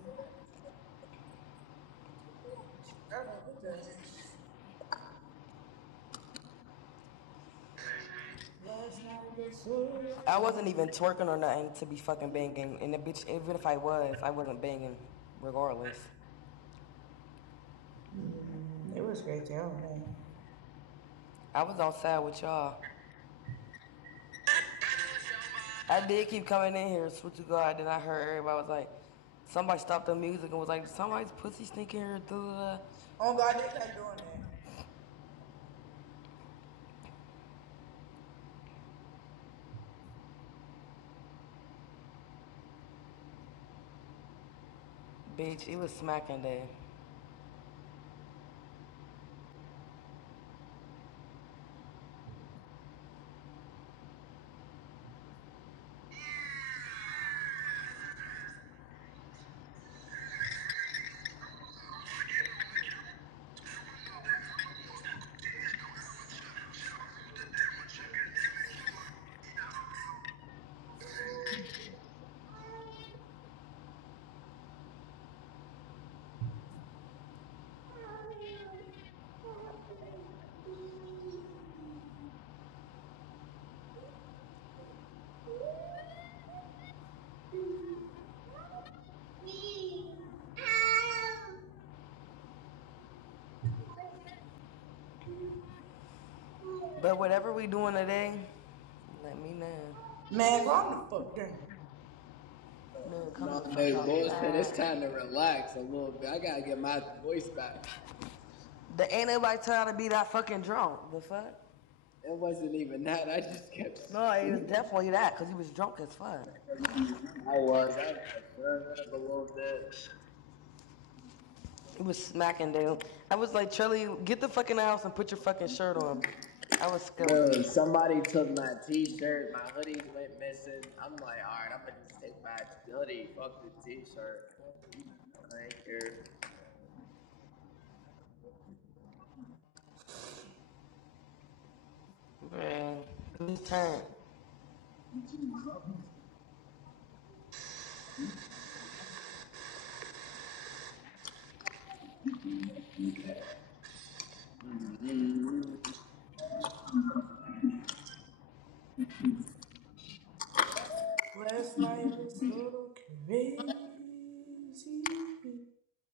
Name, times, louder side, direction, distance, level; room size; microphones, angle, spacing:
voice 1, 3.1-4.3 7.8-10.6 12.2-12.4 18.1-20.2 23.5-23.6 24.0-24.1 24.5-26.1 33.2-34.4 39.7-39.8 52.3-52.4 56.1-58.6 60.1-63.1 63.6-69.1 69.4-70.2 70.9-71.7 72.5-72.9 76.4-76.5 77.9-78.8 79.4-80.3 80.7-81.4 81.7-82.0 84.0-84.1 84.8-84.9 85.5-86.1 86.5-86.6 87.5-88.0 88.5-88.8 89.4-90.3 90.6-91.6 93.6-94.1 95.3-95.5 96.6-97.1 99.9-101.6 140.1-140.5 147.3-151.5 153.2-153.5 153.8-154.4 156.4-156.5 158.1-158.2 161.4-165.6, right 10 dB, 65° right, 5.5 m, -38 dB
voice 2, 10.3-11.7 12.2-13.0 13.3-14.9 15.4-15.9 21.5-22.7 25.9-27.1 27.5-28.8 29.5-31.2 31.8-32.8 45.4-46.6 71.5-71.6 97.0-98.4 99.2-99.9 103.1-104.7 108.9-111.0 111.3-111.5 114.1-115.9 116.2-116.4 116.9-117.0 122.0-123.0 123.3-125.0 125.6-126.2 126.8-127.6 142.5-143.0 143.4-144.0, left 15 dB, 50° left, 1.6 m, -32 dB
voice 3, 102.9-107.8 112.2-114.2 114.4-114.7 116.7-119.9 125.7-126.3 126.7-126.9 127.2-131.9 132.2-133.5 133.9-134.4 134.9-135.2 135.5-136.1 136.4-136.5 139.4-139.5 145.1-146.1 148.2-148.4 151.6-153.6 154.6-155.9 156.4-158.0 159.0-159.5 160.5-161.2 161.8-162.7, left 7 dB, 20° left, 2.2 m, -34 dB
25.0 x 23.0 x 7.9 m
cardioid pair, 165°, 36 cm